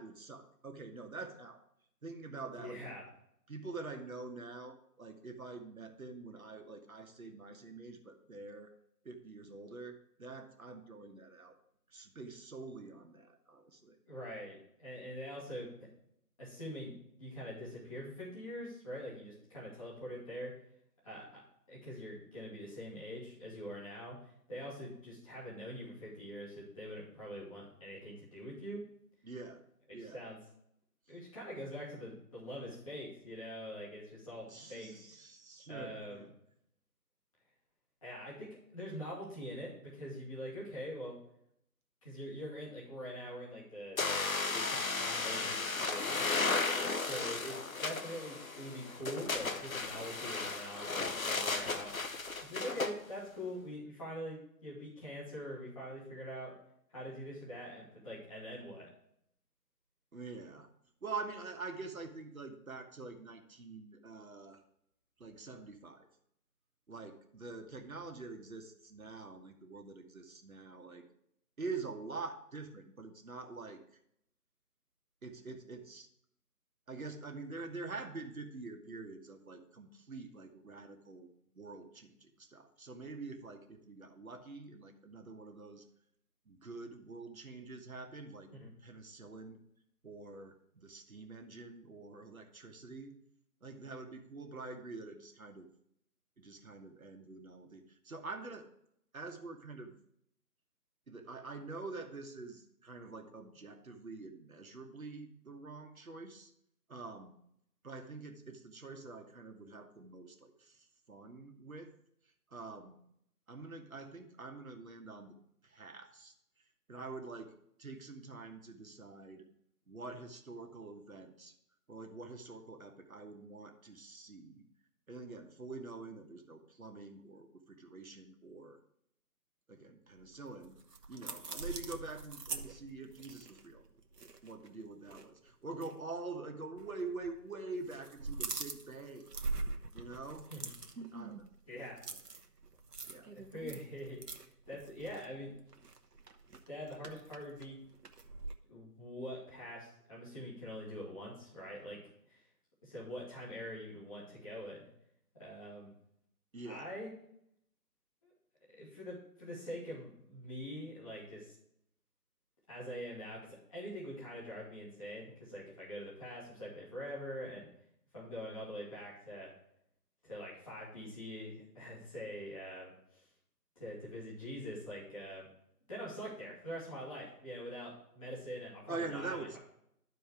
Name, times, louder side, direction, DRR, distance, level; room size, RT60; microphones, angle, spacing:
voice 1, 0.0-1.6 2.0-2.9 3.5-8.7 9.0-11.6 11.9-14.0 29.2-29.6 29.9-30.2 34.5-36.3 60.1-60.7 61.0-64.6 65.2-66.1 66.9-71.0 71.6-73.8 75.2-76.1 76.9-81.3 81.5-85.8 86.4-88.5 88.8-89.6 90.0-93.1 93.6-95.7 96.4-98.7 99.1-99.9 101.1-106.5 106.9-107.3 107.8-111.9 112.5-113.0 113.5-115.3 115.6-116.3 116.9-117.5 117.8-119.4 119.9-121.5 121.9-124.6 125.1-128.8 129.7-130.7 131.1-133.8 134.4-139.3 139.9-140.5 141.1-141.4 142.1-142.2 143.1-143.3 156.5-156.9 178.9-179.6, right 3 dB, 55° right, 4 dB, 1.4 m, -46 dB
voice 2, 2.6-3.0 14.1-15.7 16.4-16.9 17.2-20.5 21.0-21.2 21.7-28.8 30.0-30.4 31.1-34.9 35.7-36.2 38.0-41.2 42.0-44.0 44.5-46.6 47.0-50.9 51.2-51.9 52.4-56.5 56.9-58.9 88.6-88.7 140.5-140.7 141.7-142.0 143.3-145.5 146.7-147.8 148.7-152.0 152.3-152.4 152.8-154.9 155.3-155.9 156.6-157.1 158.2-158.3 158.8-161.5 162.7-167.7 168.1-169.5 170.2-173.2 173.8-175.5 175.9-179.6, equal, 20° left, -8 dB, 2.4 m, -44 dB
sound 1, 44.0-52.9, left 3 dB, 55° left, 0.9 m, -35 dB
sound 2, 130.3-134.8 135.0-135.2 135.7-135.9 136.8-137.4 137.7-148.5, right 3 dB, 75° right, 1.1 m, -43 dB
12.0 x 4.5 x 4.8 m, 0.73 s
figure-of-eight pair, 170°, 49 cm